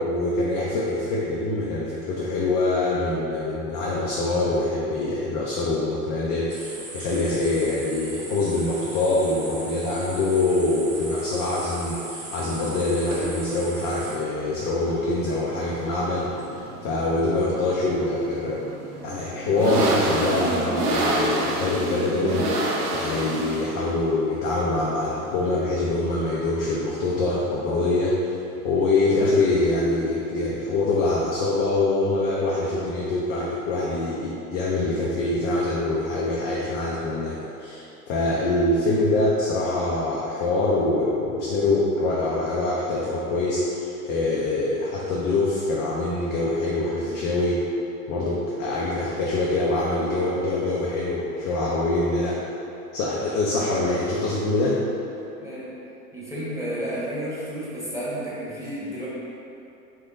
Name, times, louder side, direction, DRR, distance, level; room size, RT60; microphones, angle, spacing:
voice 1, 0.0-16.3 16.8-18.6 19.0-28.2 28.6-47.6 48.1-52.4 52.9-54.8, left 2 dB, 25° left, -5 dB, 0.3 m, -24 dB
sound 1, 6.5-14.2, right 2 dB, 30° right, 0.9 m, -38 dB
sound 2, 13.8-31.7, right 2 dB, 80° right, 0.7 m, -30 dB
voice 2, 38.9-39.3 55.4-55.7 56.1-59.1, equal, 5° right, -9 dB, 1.3 m, -32 dB
3.5 x 3.3 x 3.8 m, 2.8 s
hypercardioid pair, 95°, 46 cm